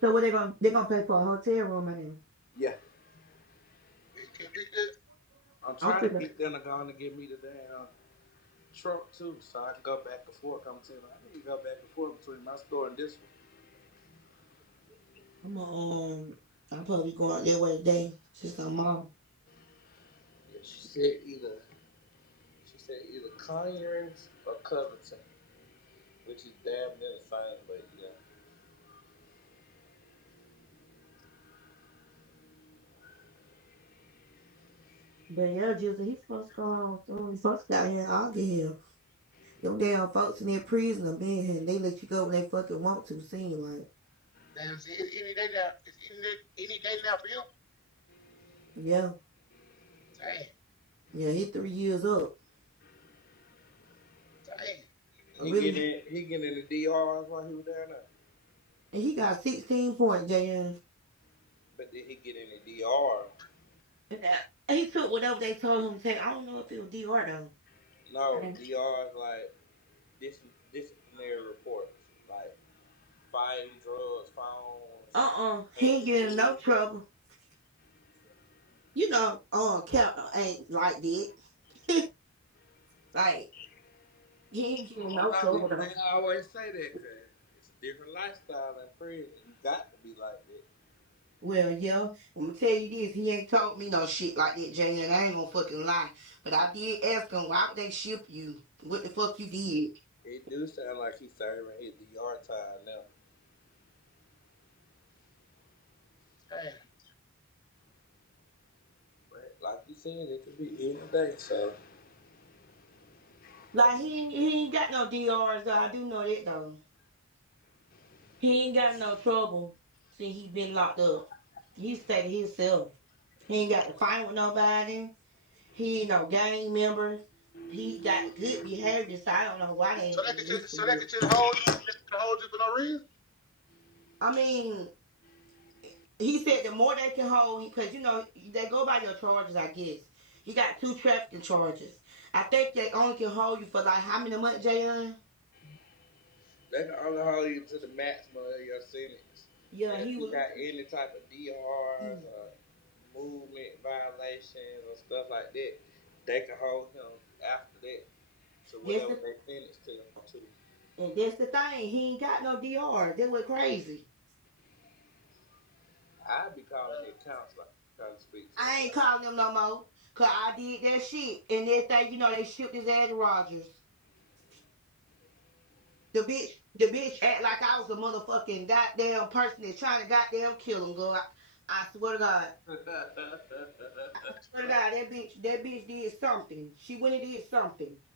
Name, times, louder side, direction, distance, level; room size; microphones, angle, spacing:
voice 1, 0.0-2.2 5.8-6.2 15.4-16.3 16.7-19.1 35.3-38.7 39.6-43.8 48.8-49.2 51.1-52.3 55.4-55.8 58.9-60.8 64.2-64.4 64.7-67.5 68.4-68.6 75.1-77.0 79.0-81.3 81.9-82.1 83.1-83.4 84.5-85.8 91.4-99.9 113.7-116.8 118.4-119.7 120.2-121.2 121.8-122.9 123.5-125.1 125.7-127.2 127.7-131.0 134.2-134.9 135.8-135.9 136.2-140.0 140.5-145.2 149.7-150.3 152.0-152.2 158.8-159.0 161.0-164.0 168.6-169.8 170.2-173.7 176.1-181.2 181.7-182.5 184.5-188.0, right 2 dB, 55° right, 2.0 m, -29 dB
voice 2, 2.5-4.6 5.6-8.0 8.7-14.6 15.1-15.7 16.7-16.8 18.5-18.7 19.5-21.9 22.2-35.4 39.3-39.6 44.3-44.8 46.9-47.1 48.1-48.9 49.5-50.4 51.1-51.2 52.8-54.7 55.3-58.0 61.7-63.5 68.0-69.5 70.2-72.0 72.2-72.5 73.3-75.1 75.8-76.6 78.7-78.8 83.6-84.3 84.7-87.3 87.8-90.6 100.2-103.0 109.3-113.8 117.9-118.4 121.1-121.2 121.9-122.1 123.4-123.5 125.7-126.1 127.5-128.9 131.2-131.9 133.8-134.4 135.2-136.0 145.5-146.1 146.4-149.5 149.9-152.6 153.0-158.0 158.7-160.5 160.8-160.9 164.8-164.9 165.3-165.6 166.1-167.7 168.0-168.7 182.7-184.8, left 3 dB, 40° left, 1.1 m, -38 dB
voice 3, 4.2-4.9 44.6-45.7 46.0-47.4 50.2-50.5 54.5-54.8 106.5-106.8 130.2-131.5 132.1-133.0 166.9-167.0 184.6-184.7, left 3 dB, 20° left, 0.6 m, -32 dB
12.0 x 5.6 x 2.6 m
head